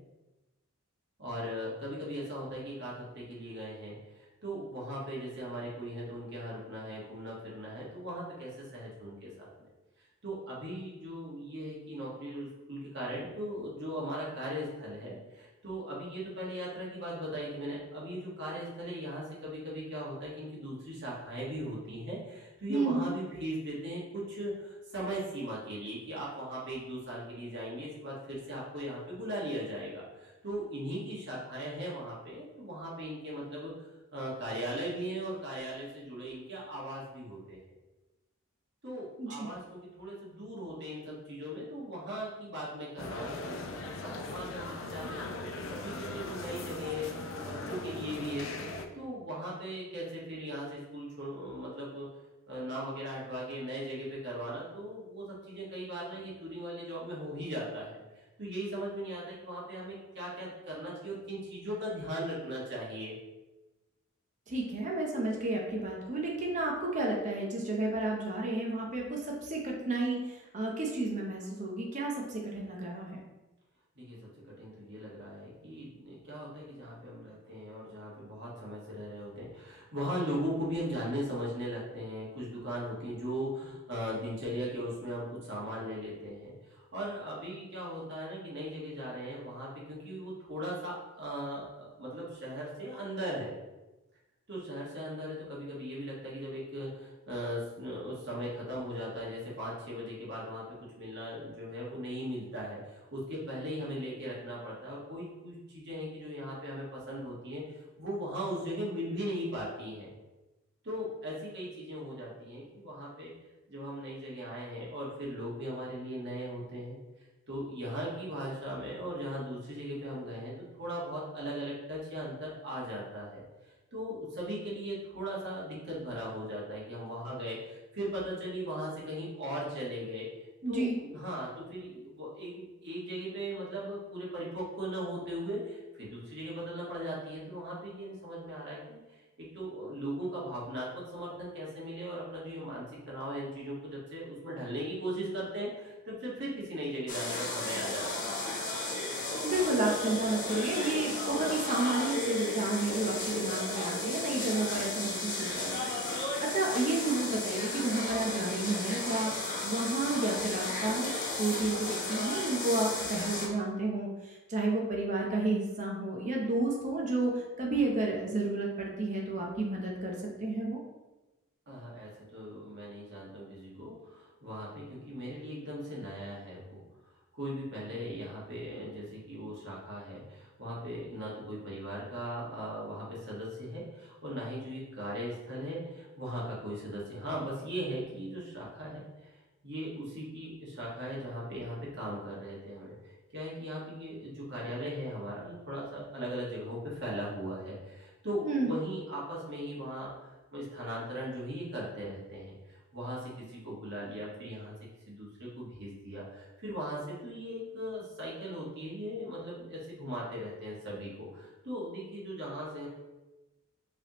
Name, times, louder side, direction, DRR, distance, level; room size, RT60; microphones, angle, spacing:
voice 1, 1.2-4.0 4.4-9.7 10.2-37.6 38.8-43.6 44.0-47.2 47.4-52.1 52.5-63.1 73.9-93.5 94.5-110.1 110.8-113.3 113.7-117.0 117.5-123.4 123.9-130.3 130.7-148.0 171.7-176.8 177.3-189.3 189.6-204.7 205.0-212.9, equal, 55° right, -5 dB, 1.6 m, -39 dB
voice 2, 22.7-23.1 39.2-39.5 64.5-73.2 130.6-130.9 149.4-155.9 156.1-161.1 161.4-170.8 198.4-198.7, right 2 dB, 35° right, -1 dB, 0.7 m, -31 dB
sound 1, 43.0-48.9, left 2 dB, 70° left, 0.5 m, -39 dB
sound 2, 147.1-163.5, left 2 dB, 40° left, 0.8 m, -34 dB
5.1 x 3.5 x 3.0 m, 1.1 s
head